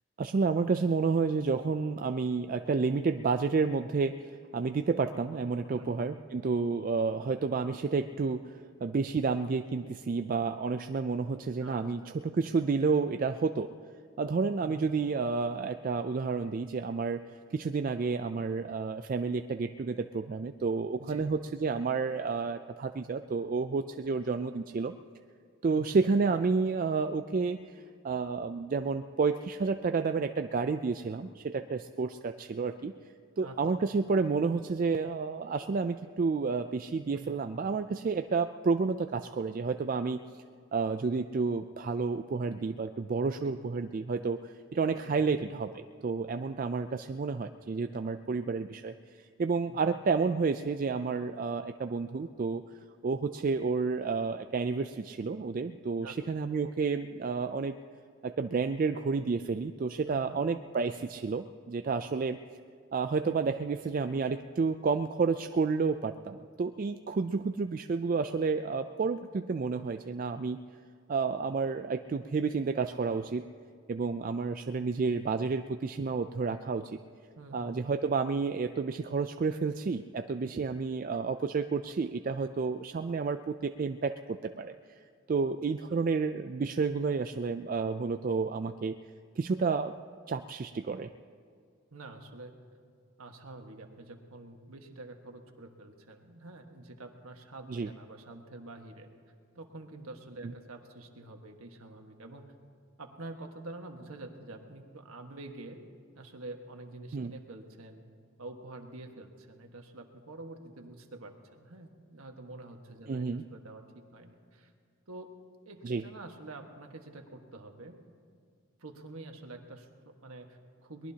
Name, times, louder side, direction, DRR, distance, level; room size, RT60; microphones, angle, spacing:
voice 1, 0.2-13.7 14.2-17.2 17.5-24.9 25.6-32.9 33.4-40.4 40.7-52.6 53.0-57.8 58.2-62.4 62.9-70.6 71.1-73.4 73.9-77.0 77.5-85.0 85.3-89.0 89.4-90.0 90.3-91.1 97.7-97.9 100.4-100.5 107.1-107.3 113.1-113.4 115.8-116.0, right 4 dB, 40° right, 8 dB, 0.3 m, -30 dB
voice 2, 11.6-12.1 14.6-14.7 21.0-21.2 25.7-25.8 33.4-33.6 37.1-37.4 43.4-43.5 45.0-45.2 49.7-49.8 56.0-56.2 60.0-60.4 77.3-77.8 85.4-85.5 85.8-86.0 91.9-92.5 93.2-99.1 99.5-102.4 103.0-105.8 106.1-108.0 108.4-114.7 115.1-115.3 115.7-118.0 118.8-121.1, right 2 dB, 85° right, 4 dB, 1.5 m, -47 dB
22.5 x 19.5 x 2.8 m, 2.2 s
head